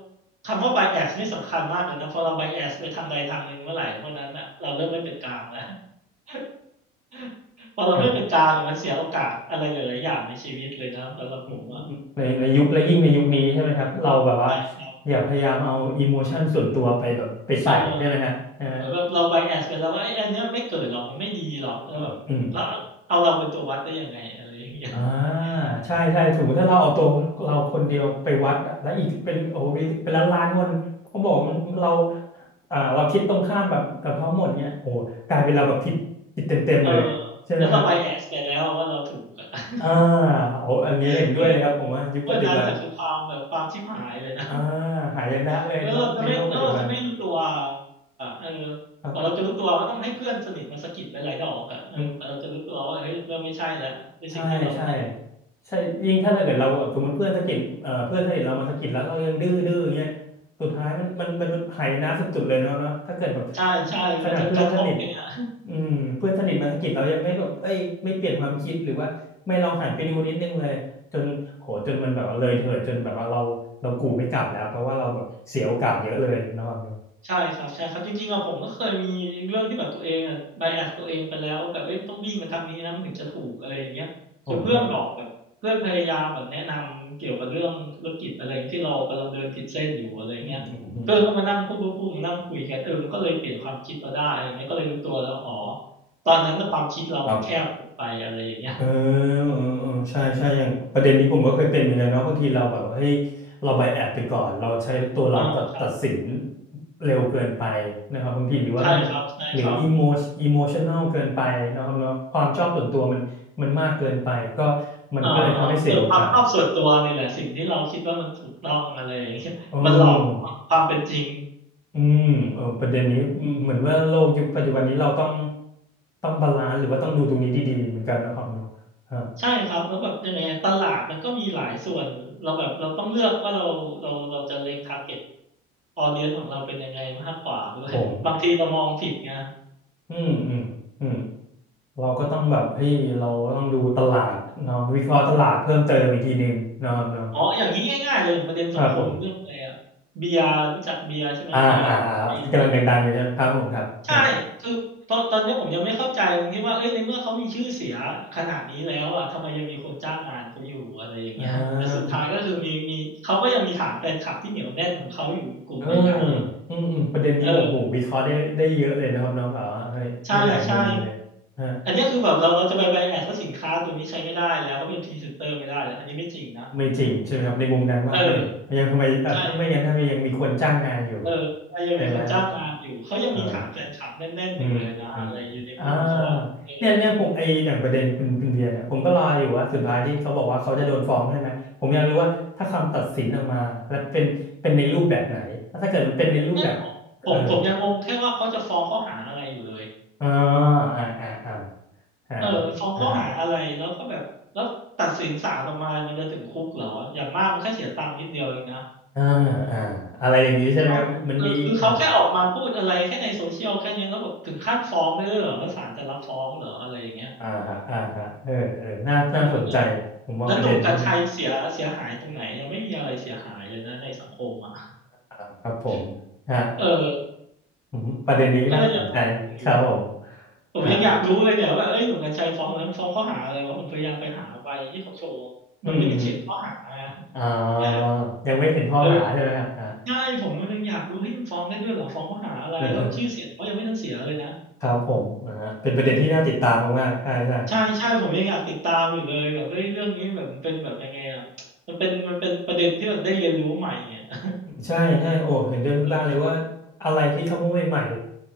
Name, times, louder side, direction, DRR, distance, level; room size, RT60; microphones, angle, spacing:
voice 1, 0.4-5.6 6.3-6.4 7.1-7.3 7.6-11.8 14.5-14.9 17.7-18.1 18.8-22.1 22.5-22.8 23.1-25.0 25.4-25.5 36.8-37.3 37.6-40.0 41.0-41.6 42.3-42.7 43.0-44.5 45.5-47.8 48.2-48.7 49.1-54.9 63.5-65.4 77.2-84.1 84.5-85.2 85.6-90.6 91.1-95.8 96.2-97.6 98.0-98.8 105.4-105.8 108.8-109.8 115.2-118.3 118.6-121.4 129.4-135.1 136.0-138.0 138.2-139.5 147.3-149.7 150.1-151.9 152.3-152.4 154.0-154.8 155.1-166.4 167.4-167.7 170.2-171.0 171.8-176.7 178.1-178.4 179.3-179.6 181.2-186.4 186.7-187.0 196.6-196.9 197.3-199.9 202.4-204.2 204.5-204.7 205.0-208.8 210.9-211.0 211.4-217.3 219.4-219.8 220.5-224.9 225.9-226.0 226.8-227.2 228.7-229.2 229.6-229.7 230.7-235.5 235.8-237.1 237.8-238.0 239.0-239.2 240.1-244.5 246.0-246.3 247.7-251.4 251.9-254.5 255.2-255.4 256.0-256.4, right 1 dB, 35° right, -3 dB, 1.1 m, -26 dB
voice 2, 11.5-14.6 15.0-18.8 22.1-22.5 24.9-30.8 31.1-32.2 32.7-35.9 36.5-37.1 37.5-37.8 39.8-42.7 44.4-46.9 49.0-49.2 52.0-52.1 54.3-55.1 55.7-60.1 60.6-63.4 64.2-65.0 65.6-69.1 69.5-70.8 71.1-71.3 71.6-73.6 73.8-77.0 84.5-84.8 90.6-91.1 97.3-97.4 98.8-103.2 103.6-106.4 107.0-109.1 109.5-113.2 113.6-116.3 119.7-120.3 121.9-125.5 126.2-128.7 129.1-129.3 137.9-138.2 140.1-140.7 141.0-141.2 142.0-147.3 148.8-149.2 151.5-154.2 161.4-162.1 165.8-171.1 171.6-171.8 176.7-178.4 178.7-181.3 182.0-182.4 183.3-183.6 184.6-184.9 185.1-185.4 185.8-186.5 186.8-191.5 191.8-196.7 197.2-197.6 200.2-201.7 202.3-202.5 203.0-203.2 209.1-211.9 217.4-220.0 220.3-221.1 225.6-226.1 226.5-226.7 227.9-230.4 230.8-231.0 235.8-236.3 237.3-239.9 242.8-243.1 244.8-247.7 254.8-256.7 257.0-258.2, left 1 dB, 15° left, -4 dB, 1.0 m, -22 dB
5.3 x 2.4 x 3.0 m, 0.73 s
cardioid pair, 155°, 20 cm